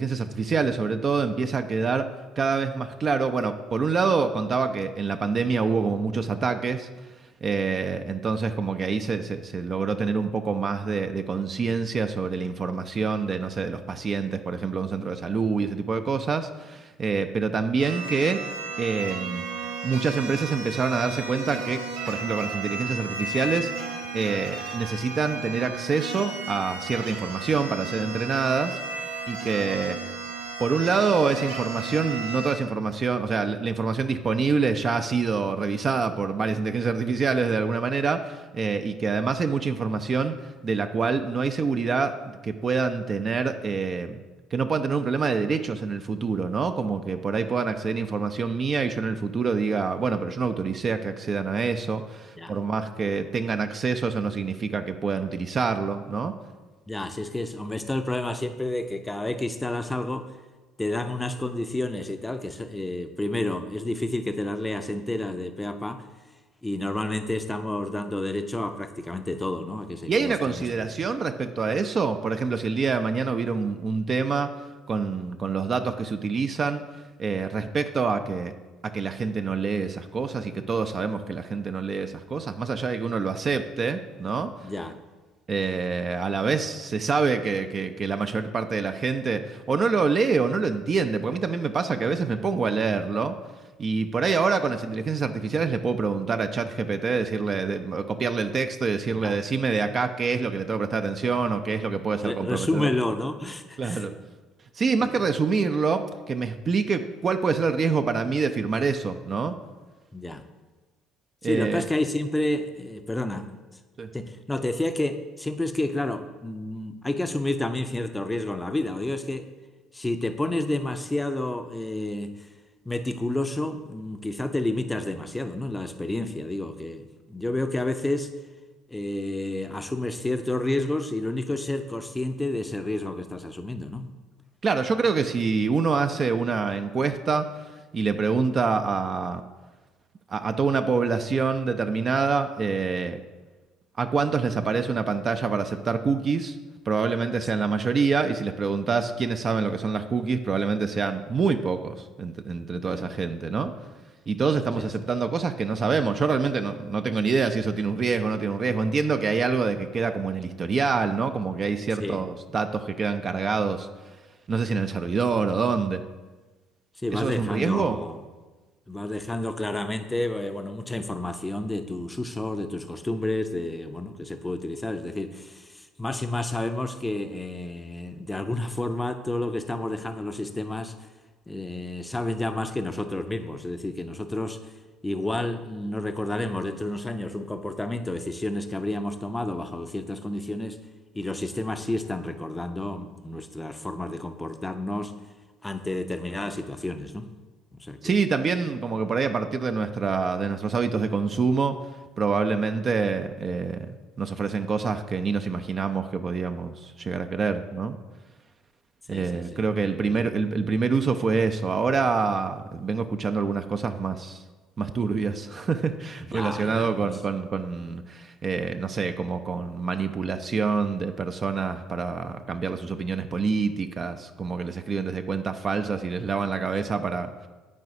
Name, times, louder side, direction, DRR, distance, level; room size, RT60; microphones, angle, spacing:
voice 1, 0.0-2.1 2.4-6.9 7.4-18.4 18.8-19.4 19.8-21.8 22.1-28.8 29.3-30.0 30.6-40.4 40.6-42.1 42.4-44.2 44.5-56.3 70.1-74.5 74.9-76.8 77.2-78.5 78.8-84.5 85.5-93.4 93.8-102.9 103.8-104.1 104.8-109.5 111.4-111.8 114.0-114.1 134.6-139.4 140.3-143.2 144.0-146.6 146.9-153.7 154.3-163.9 164.5-166.0 167.1-168.0 198.0-201.8 202.2-203.9 204.2-208.0 209.1-214.4 214.8-227.5, right 5 dB, 35° right, 8 dB, 0.4 m, -26 dB
sound 1, 17.8-32.6, right 4 dB, 80° right, 0.6 m, -34 dB
voice 2, 56.9-60.3 60.8-66.0 66.6-70.9 84.6-85.0 99.1-99.4 102.2-104.1 105.0-105.1 110.1-110.4 111.4-113.4 114.1-119.5 119.9-122.5 122.9-128.3 128.9-134.1 152.7-153.1 154.8-154.9 162.0-162.3 167.0-168.2 168.9-180.9 181.5-184.7 185.0-190.8 191.1-195.1 195.6-197.3 197.7-198.1 209.1-210.3 216.3-217.1, left 1 dB, 15° left, 8 dB, 0.5 m, -30 dB
10.5 x 4.7 x 2.6 m, 1.3 s
figure-of-eight pair, 55°, 0 cm